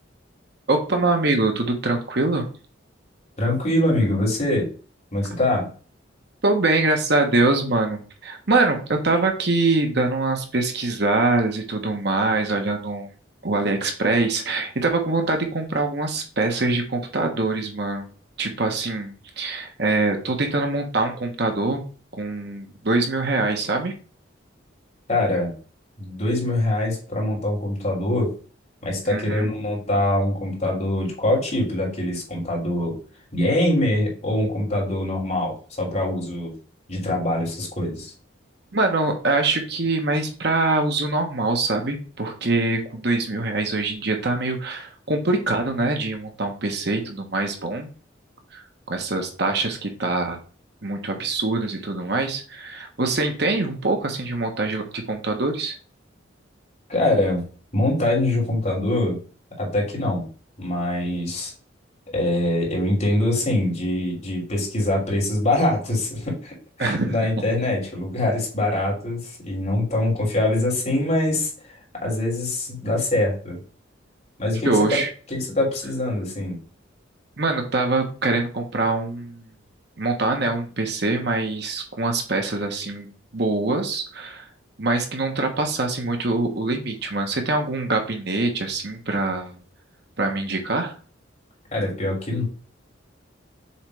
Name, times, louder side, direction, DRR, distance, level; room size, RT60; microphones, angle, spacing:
voice 1, 0.7-2.5 6.4-13.1 13.4-18.1 18.4-21.8 22.1-23.9 29.0-29.5 38.7-47.9 48.5-50.4 50.8-55.8 66.8-67.3 74.6-75.1 77.4-79.5 80.0-83.1 83.3-84.5 84.8-89.6 90.2-90.9, right 2 dB, 55° right, 4 dB, 1.2 m, -24 dB
voice 2, 3.4-4.7 5.1-5.7 25.1-25.5 26.0-28.3 28.8-33.0 33.3-36.5 36.9-38.1 56.9-57.5 57.7-59.2 59.6-60.2 60.6-61.5 62.1-71.5 71.9-73.6 74.4-75.0 75.3-76.6 91.7-92.4, left 1 dB, 35° left, -2 dB, 2.9 m, -23 dB
7.2 x 3.3 x 4.8 m, 0.39 s
head